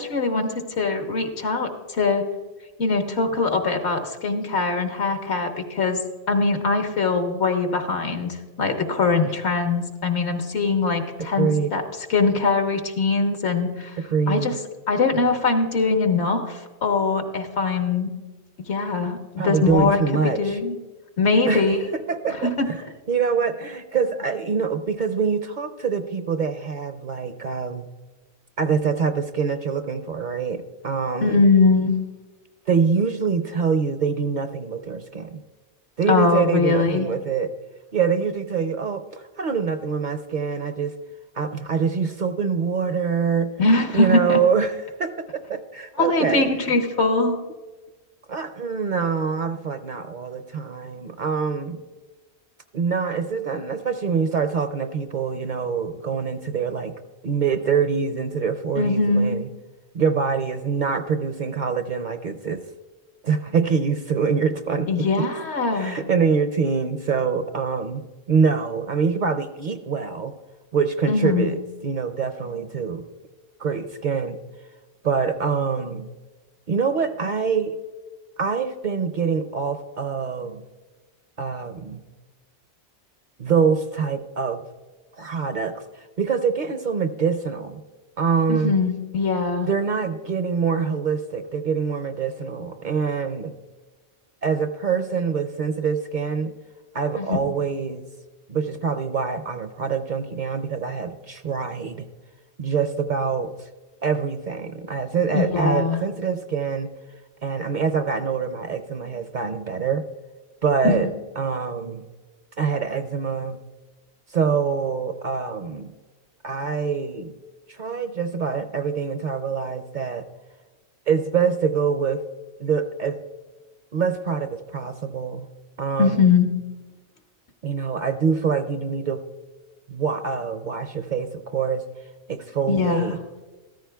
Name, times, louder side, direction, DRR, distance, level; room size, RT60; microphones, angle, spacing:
voice 1, 0.0-2.2 2.8-6.0 6.3-11.8 12.1-14.0 14.3-14.5 14.9-18.1 18.7-19.2 19.4-20.0 20.4-20.7 21.2-21.8 22.4-22.7 31.2-32.0 36.1-37.0 43.6-44.4 46.0-47.4 58.7-59.3 64.9-66.0 71.1-71.5 88.5-89.7 97.2-97.4 105.3-106.0 110.8-110.9 126.0-126.5 132.7-133.1, left 4 dB, 75° left, 5 dB, 1.4 m, -21 dB
voice 2, 11.2-11.8 14.0-14.6 19.4-20.6 21.5-21.7 22.1-22.8 23.1-27.9 28.6-31.4 32.7-35.4 36.0-37.5 37.9-40.9 41.4-43.5 43.9-46.5 48.3-51.8 52.7-56.9 57.2-59.5 59.9-62.6 63.2-65.3 65.7-70.3 70.7-73.0 73.6-74.4 75.0-76.1 76.7-77.8 78.4-80.6 81.4-82.0 83.4-84.6 85.2-87.8 88.2-88.7 89.7-93.5 94.4-96.5 96.9-98.0 98.5-102.1 102.6-103.7 104.0-106.9 107.4-110.0 110.6-111.1 111.4-112.0 112.6-113.6 114.3-115.9 116.4-117.3 117.7-120.2 121.1-122.2 122.6-123.2 123.9-125.5 125.8-126.3 127.6-129.2 129.9-131.8 132.3-133.2, right 6 dB, 55° right, 9 dB, 0.6 m, -25 dB
14.0 x 13.5 x 2.3 m, 1.2 s
omnidirectional pair, 1.1 m